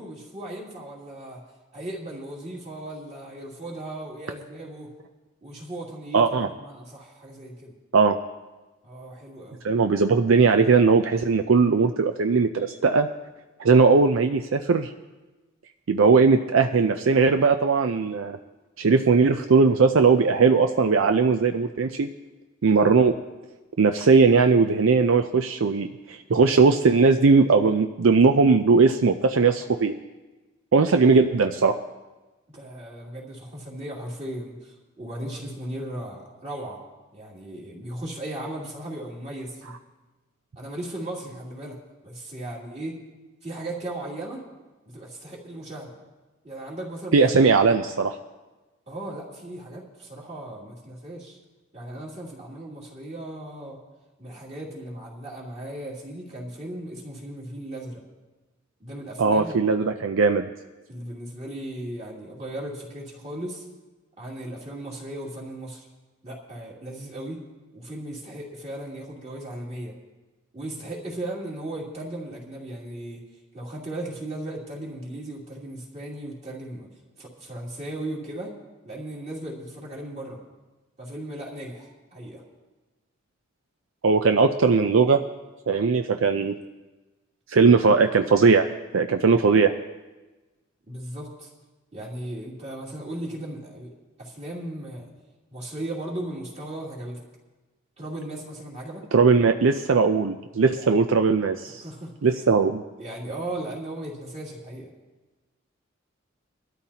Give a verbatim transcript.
ويشوفوه هينفع ولا هيقبل الوظيفه ولا يرفضها وايه اسبابه، ويشوفوا وطنيته اه اه بمعنى صح، حاجه زي كده. اه اه حلو قوي. فاهم، هو بيظبطوا الدنيا عليه كده ان هو بحيث ان كل الامور تبقى فاهمني مترستقه، بحيث ان هو اول ما يجي يسافر يبقى هو ايه متاهل نفسيا. غير بقى طبعا آه، شريف منير في طول المسلسل هو بيأهله اصلا وبيعلمه ازاي الامور تمشي، بيمرنه نفسيا يعني وذهنيا ان هو يخش ويخش وسط الناس دي ويبقى من ضمنهم له اسم وبتاع عشان يثقوا فيه. هو مسلسل جميل جدا الصراحه. ده بجد تحفه فنيه حرفيا. وبعدين شريف منير روعه، يعني بيخش في اي عمل بصراحه بيبقى مميز فيه. انا ماليش في المصري خلي بالك، بس يعني ايه، في حاجات كده معينه بتبقى تستحق المشاهده. يعني عندك مثلا في اسامي مسلسل، اعلان الصراحه. اه لا في حاجات بصراحة ما تتنساش. يعني أنا مثلا في الأعمال المصرية من الحاجات اللي معلقة معايا يا سيدي كان فيلم اسمه فيلم الفيل الأزرق. ده من اه الأفلام الفيل الازرق كان جامد. اللي بالنسبة لي يعني غيرت فكرتي خالص عن الأفلام المصرية والفن المصري. لا آه، لذيذ قوي، وفيلم يستحق فعلا ياخد جوائز عالمية، ويستحق فعلا إن هو يترجم للأجنبي. يعني لو خدت بالك الفيل الأزرق اترجم إنجليزي واترجم إسباني واترجم ف- فرنساوي وكده، لأن الناس بقت بتتفرج عليه من بره. ففيلم لا ناجح حقيقة. هو كان اكتر من لغه فاهمني، فكان فيلم ف... كان فظيع، كان فيلم فظيع. بالظبط. يعني انت مثلا قول لي كده من افلام مصريه برضو بالمستوى ده عجبتك. تراب الماس مثلا عجبك؟ تراب الماء، لسه بقول لسه بقول تراب الماس، لسه بقول. يعني اه لان هو ما يتنساش الحقيقه.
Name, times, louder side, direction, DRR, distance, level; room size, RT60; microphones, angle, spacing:
voice 1, 0.0-1.4 1.7-4.9 5.4-7.7 8.8-9.6 32.5-36.8 37.1-39.7 40.6-41.8 42.0-43.0 43.4-44.4 44.8-45.9 46.4-47.6 48.9-51.4 51.7-53.8 54.2-58.0 58.8-59.6 60.9-63.7 64.2-65.9 66.2-67.4 67.7-70.0 70.5-73.2 73.5-76.9 77.2-78.5 78.8-80.4 81.0-82.4 90.9-91.5 91.9-93.9 94.2-95.1 95.5-97.2 98.0-99.1 100.7-101.3 101.8-102.1 103.0-104.9, right 1 dB, 35° right, -4 dB, 2.8 m, -36 dB
voice 2, 6.1-6.5 7.9-8.2 9.6-13.1 13.6-14.9 15.9-18.4 18.8-22.1 22.6-23.2 23.8-29.9 30.7-31.8 47.1-48.2 59.2-60.4 84.0-85.2 85.7-86.6 87.5-88.7 88.9-89.7 99.1-101.8 102.2-102.8, right 4 dB, 70° right, 8 dB, 0.5 m, -19 dB
21.5 x 13.0 x 2.9 m, 1.2 s
head